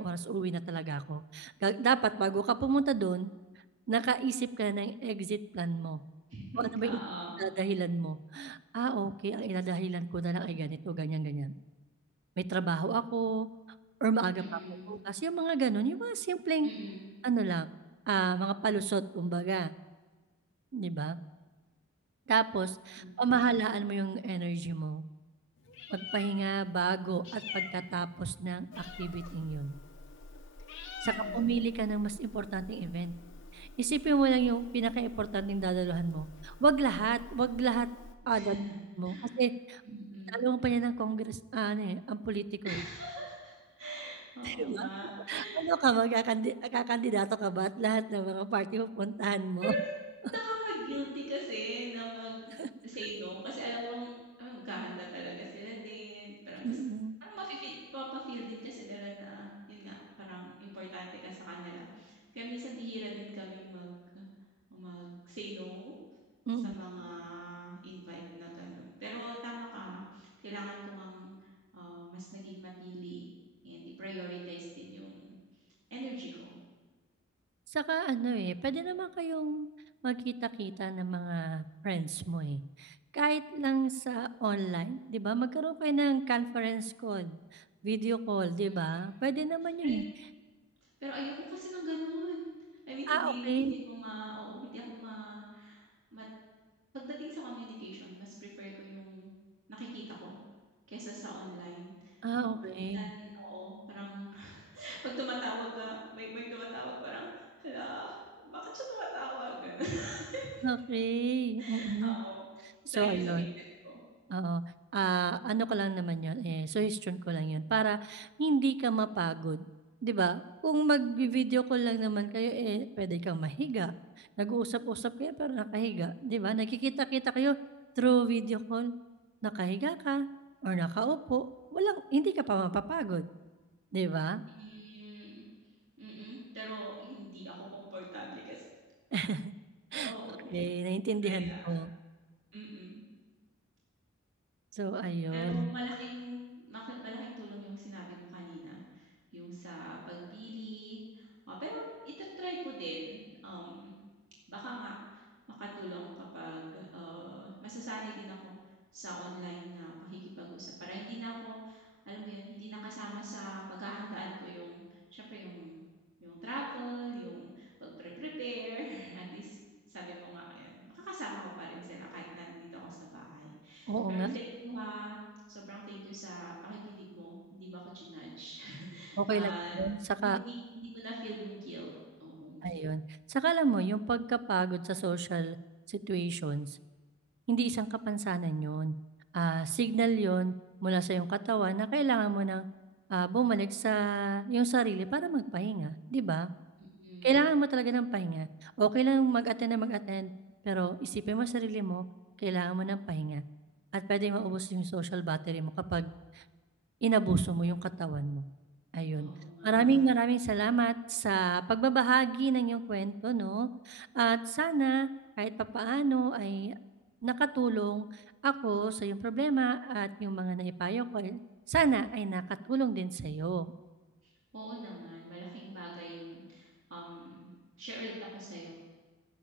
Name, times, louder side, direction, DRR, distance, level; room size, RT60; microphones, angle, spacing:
voice 1, 0.0-3.3 3.9-6.0 6.6-7.0 7.4-11.5 12.4-13.5 14.0-14.6 14.9-16.7 17.2-17.7 18.1-19.7 20.7-21.2 22.3-25.0 25.9-29.7 31.0-33.1 33.5-37.9 38.3-38.6 39.0-39.8 40.3-42.8 44.4-44.9 45.3-49.7 52.6-52.7 56.6-57.2 66.5-66.7 77.7-79.7 80.0-87.4 87.8-90.0 93.1-93.7 102.2-103.1 110.6-112.2 113.0-113.5 114.3-114.6 114.9-119.7 120.0-123.9 124.4-127.6 128.0-128.9 129.4-130.3 130.6-133.3 133.9-134.4 139.1-139.5 139.9-140.1 140.5-141.9 144.8-145.7 173.9-174.4 179.2-180.4 182.6-183.0 183.3-185.6 185.9-186.7 187.5-189.0 189.3-190.5 190.8-192.7 193.1-196.5 197.2-200.3 200.6-202.0 202.4-203.4 203.9-206.1 207.0-208.4 208.9-209.3 209.6-215.1 215.4-216.7 217.2-218.1 218.4-221.4 221.7-223.7, right 5 dB, 55° right, 17 dB, 0.4 m, -30 dB
voice 2, 6.3-7.4 14.4-14.9 16.6-17.1 23.0-23.5 31.0-31.5 38.3-39.3 39.9-40.4 42.6-45.7 49.6-49.8 50.3-54.1 54.4-56.8 57.2-64.3 64.7-66.0 66.6-73.2 73.6-75.4 75.9-76.6 88.6-89.0 89.8-90.0 91.0-92.6 92.9-96.3 96.9-99.3 99.7-100.4 100.9-110.6 111.6-112.5 112.8-114.0 134.5-135.4 136.0-138.6 140.0-140.5 141.2-141.8 142.5-143.0 145.3-146.4 146.7-153.9 154.5-158.5 158.9-165.8 166.2-169.6 169.9-175.2 175.5-179.8 180.2-181.9 182.2-182.7 197.0-197.4 209.1-209.9 224.5-227.5 227.8-228.7, right 1 dB, 70° right, -4 dB, 2.4 m, -42 dB
Meow, 25.6-38.1, left 5 dB, 60° left, 0.9 m, -46 dB
12.5 x 8.6 x 8.7 m, 1.3 s
head